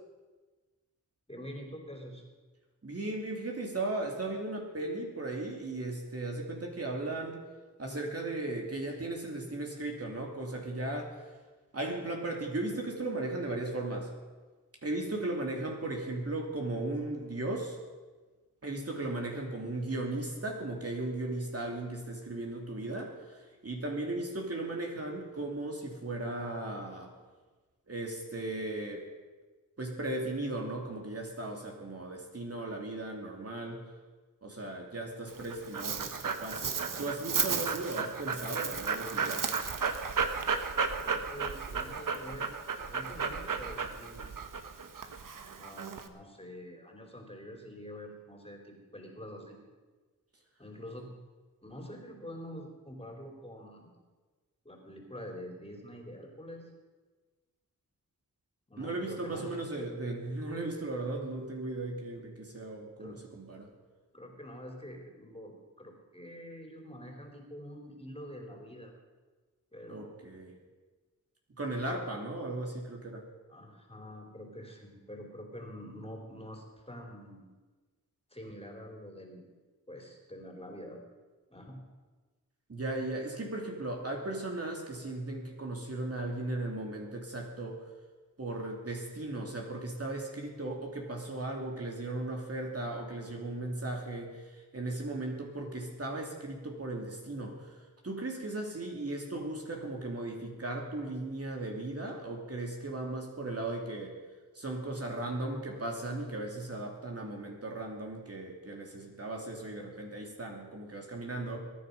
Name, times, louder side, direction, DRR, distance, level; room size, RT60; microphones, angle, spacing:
voice 1, 1.3-2.2 41.0-42.5 42.8-44.3 45.5-49.6 50.6-51.1 51.6-54.0 54.6-56.7 58.7-59.6 63.0-63.2 64.1-68.9 69.7-70.1 73.5-77.4 78.3-79.5 79.9-81.0 81.5-81.8, equal, 15° left, 1 dB, 3.7 m, -46 dB
voice 2, 2.8-7.4 7.8-11.2 11.7-14.1 14.8-17.8 18.6-27.1 27.9-29.0 29.8-33.9 34.4-39.5 58.8-63.7 69.9-70.6 71.6-73.2 82.7-87.8 88.4-97.8 98.0-104.2 104.5-111.6, right 2 dB, 45° right, 0 dB, 2.8 m, -36 dB
Dog, 35.3-46.1, right 5 dB, 65° right, 1.3 m, -33 dB
22.0 x 10.0 x 5.4 m, 1.3 s
cardioid pair, 65°, 35 cm